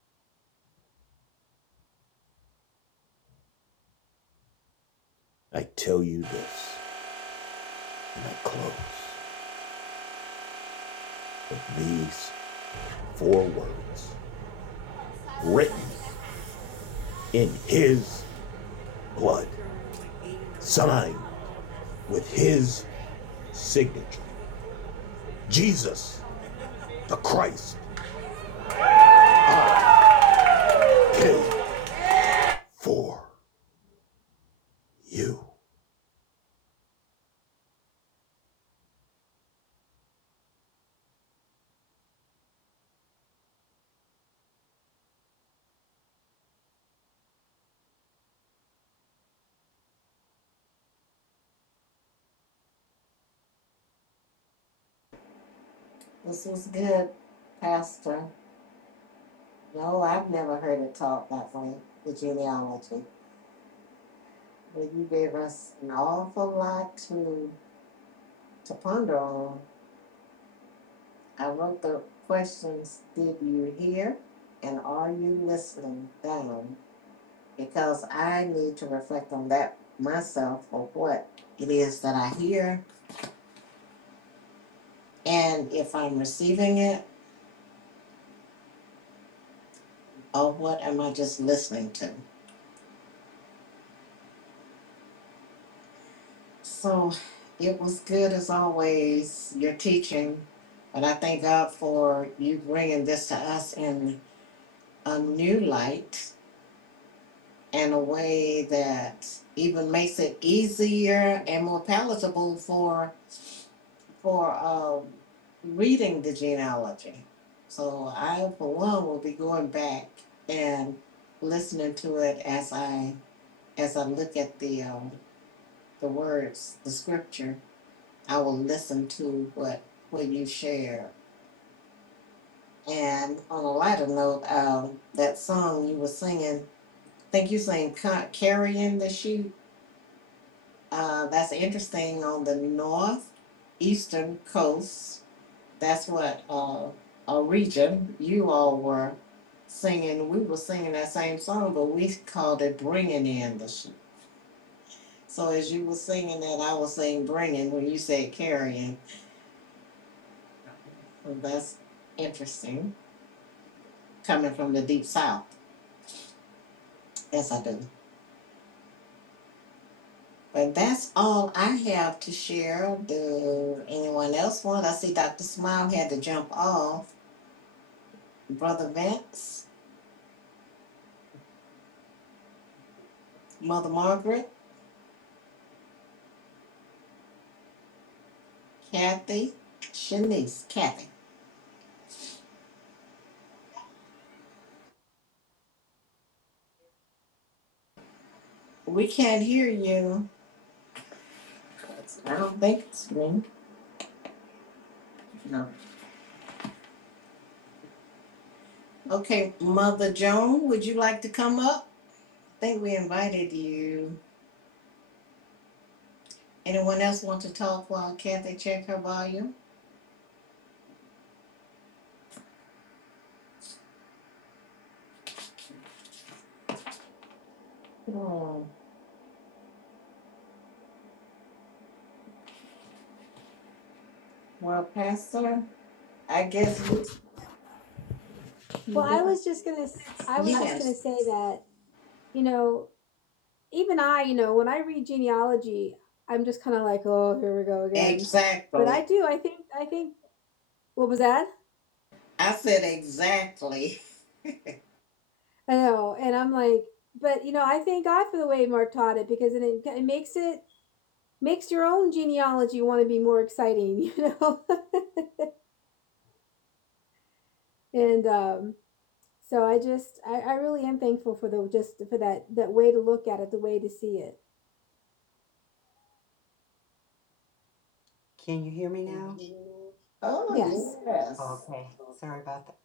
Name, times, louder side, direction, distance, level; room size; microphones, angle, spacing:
voice 1, 5.5-6.8 8.2-9.1 11.5-12.3 13.2-14.1 15.4-15.9 17.3-18.2 19.2-19.5 20.6-21.3 22.1-22.8 23.5-24.2 25.5-26.2 27.1-27.7 29.5-30.0 31.1-31.6 32.8-33.3 35.1-35.5 236.6-237.0 237.5-237.8 238.3-239.9 240.3-241.6 242.3-242.9 243.7-245.9 246.3-248.3 248.8-250.1 251.0-251.5 255.7-256.8 257.2-260.6 261.4-265.5 267.9-268.7 269.5-271.9 272.1-274.3 279.1-279.9 280.5-280.9 282.0-282.1, left 11 dB, 75° left, 0.5 m, -26 dB
sound 1, 6.2-13.2 15.4-18.4, right 3 dB, 15° right, 0.9 m, -41 dB
sound 2, 12.7-32.5, right 9 dB, 45° right, 0.6 m, -23 dB
voice 2, 55.1-57.3 57.6-59.2 59.6-67.8 68.3-68.4 68.6-70.1 70.6-76.8 77.0-82.8 83.1-113.7 114.2-115.2 115.6-117.2 117.7-120.1 120.5-121.0 121.4-123.2 123.8-125.2 125.9-131.4 132.3-132.4 132.8-136.7 137.3-139.7 140.8-143.3 143.8-179.6 182.4-182.5 182.8-182.9 183.3-184.5 184.8-184.9 185.6-186.1 186.9-187.7 188.2-188.3 188.8-194.8 198.0-200.3 200.9-211.8 212.6-214.2 216.6-219.5 222.3-222.4 223.6-223.8 225.2-237.0 237.4-238.5 238.9-239.3 240.0-240.9 242.0-242.1 247.9-249.0 252.4-254.1 254.4-254.8 280.2-281.4, left 4 dB, 45° left, 0.9 m, -29 dB
voice 3, 278.4-279.5 281.4-281.9 282.2-282.7, left 5 dB, 10° left, 0.3 m, -36 dB
4.0 x 2.2 x 2.7 m
hypercardioid pair, 105°, 30 cm